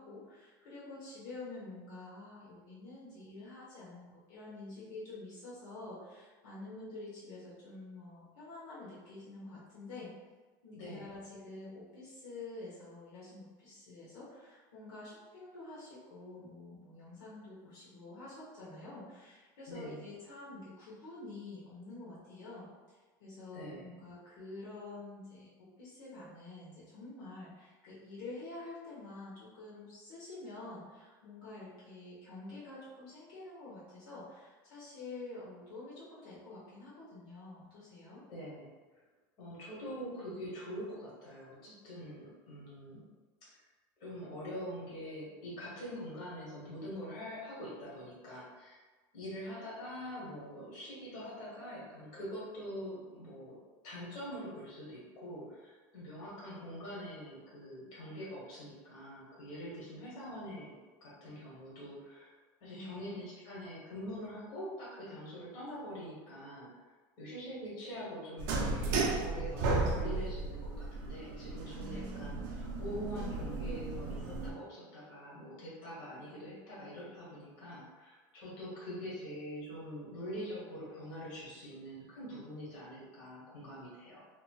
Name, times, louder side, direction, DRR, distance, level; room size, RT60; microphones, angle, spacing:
voice 1, 0.0-10.1 10.6-38.2 62.7-63.2 71.7-72.4, left 2 dB, 75° left, -9 dB, 1.0 m, -48 dB
voice 2, 10.7-11.1 19.7-20.0 23.5-23.9 38.3-39.0 39.4-43.0 43.4-43.6 44.0-48.8 49.1-53.6 53.8-62.3 62.6-66.7 67.2-84.2, equal, 50° left, -7 dB, 1.3 m, -44 dB
sound 1, 68.4-74.5, right 3 dB, 65° right, 0.5 m, -35 dB
3.0 x 2.8 x 2.3 m, 1.3 s
cardioid pair, 170°, 11 cm